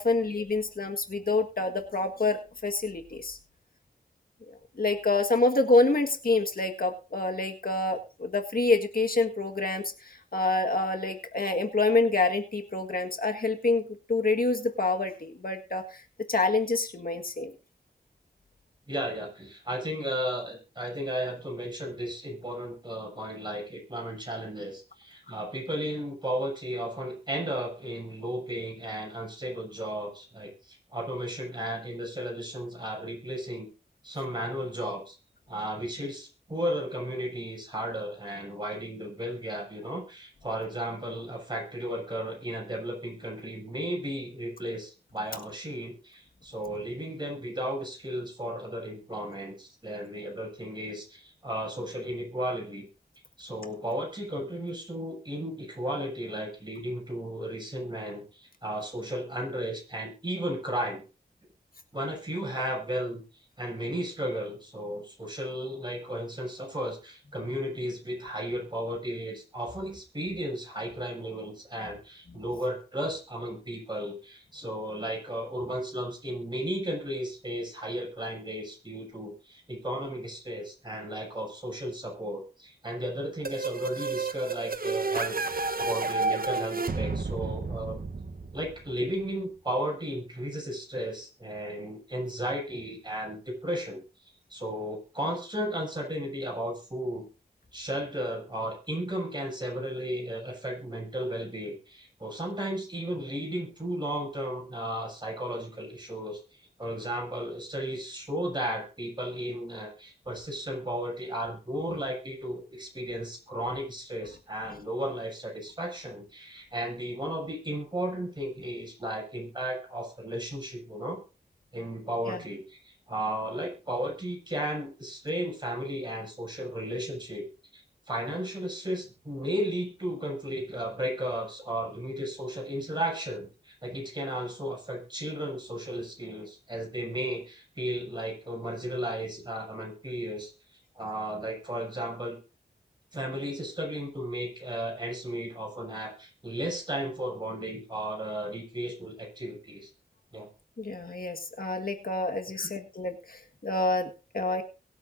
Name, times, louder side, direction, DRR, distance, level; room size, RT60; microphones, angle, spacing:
voice 1, 0.0-3.4 4.8-13.8 14.1-16.0 16.3-17.5 122.2-122.4 150.8-154.6, left 3 dB, 60° left, 4 dB, 1.7 m, -27 dB
voice 2, 18.9-33.7 34.0-35.2 35.5-52.9 53.4-61.0 61.9-88.0 88.5-97.3 97.7-106.4 106.8-121.2 121.7-127.4 127.7-142.4 143.1-149.9 150.3-150.5 152.5-152.7, equal, 25° right, 0 dB, 7.2 m, -34 dB
sound 1, 83.4-89.1, right 3 dB, 60° right, 1.1 m, -31 dB
22.5 x 8.0 x 2.7 m, 0.33 s
wide cardioid pair, 65°, 17 cm